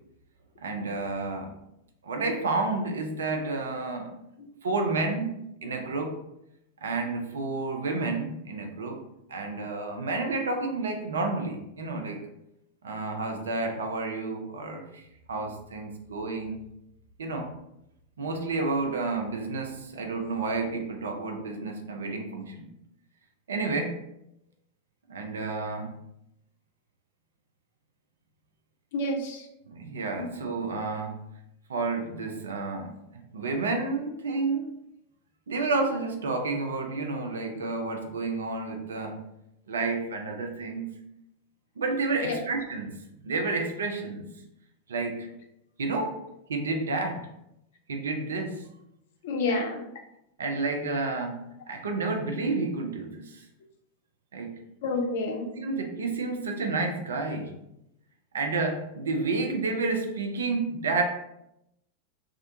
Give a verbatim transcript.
And uh, what I found is that uh, four men in a group and four women in a group, and uh, men were talking like normally, you know, like uh, how's that, how are you, or how's things going, you know, mostly about uh, business. I don't know why people talk about business in a wedding function. Anyway, and uh, Yes. yeah, so uh, for this uh, women thing, they were also just talking about, you know, like uh, what's going on with the life and other things. But they were Yeah. expressions. They were expressions. Like, you know, he did that. He did this. Yeah. And like, uh, I could never believe he could do this. Like, he Okay. seems, he seems such a nice guy. And uh, the way they were speaking, that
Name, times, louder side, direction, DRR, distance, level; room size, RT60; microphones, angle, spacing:
voice 1, 0.6-1.6 2.0-4.2 4.6-6.1 6.8-9.0 9.3-12.2 12.8-16.6 17.2-17.5 18.2-22.7 23.5-24.0 25.1-26.0 29.7-31.2 31.7-34.7 35.5-39.2 39.7-41.0 41.8-43.0 43.2-44.3 44.9-45.3 45.8-46.2 46.5-47.3 47.9-48.7 49.5-49.6 50.4-53.4 54.3-54.7 55.5-57.6 58.3-61.0, right 3 dB, 65° right, 4 dB, 0.4 m, -30 dB
voice 2, 28.9-29.5 30.2-30.3 42.2-42.4 49.2-49.8 54.8-55.5, left 2 dB, 55° left, 3 dB, 0.4 m, -29 dB
2.4 x 2.1 x 2.6 m, 0.83 s
figure-of-eight pair, 90°, 0 cm